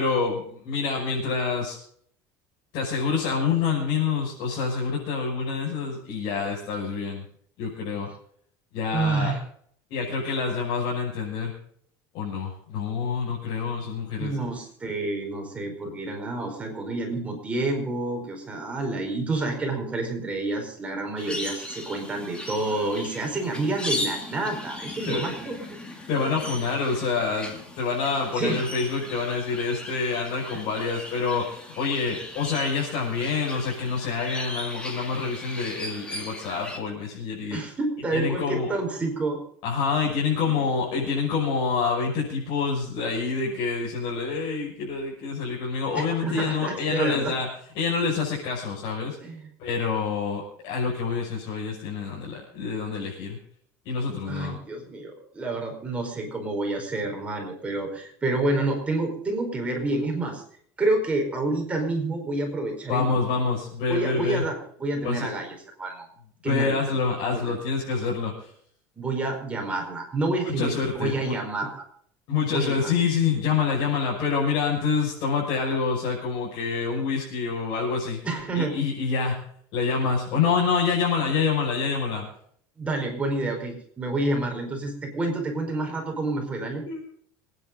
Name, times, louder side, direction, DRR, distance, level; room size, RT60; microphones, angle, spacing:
voice 1, 0.0-1.8 2.7-7.2 7.6-8.1 8.7-9.3 9.9-11.5 12.1-14.4 25.1-25.3 26.1-37.6 38.1-38.7 39.6-47.5 47.7-49.2 49.6-53.4 53.8-54.6 62.9-64.4 65.0-65.3 66.4-68.5 70.4-71.3 72.3-78.2 78.5-82.3 86.9-87.1, left 5 dB, 60° left, -5 dB, 6.1 m, -27 dB
voice 2, 8.9-9.4 14.2-25.8 28.3-28.7 30.5-30.6 37.5-39.4 40.4-40.6 45.9-47.3 49.2-49.5 54.3-60.4 60.8-63.1 63.9-66.1 66.4-67.0 67.3-67.5 69.0-71.8 72.5-72.9 78.2-78.8 82.8-86.8, right 2 dB, 15° right, 1 dB, 4.9 m, -29 dB
sound 1, 21.2-36.8, left 1 dB, 10° left, 2.9 m, -37 dB
26.5 x 10.5 x 3.9 m, 0.63 s
cardioid pair, 145°, 8 cm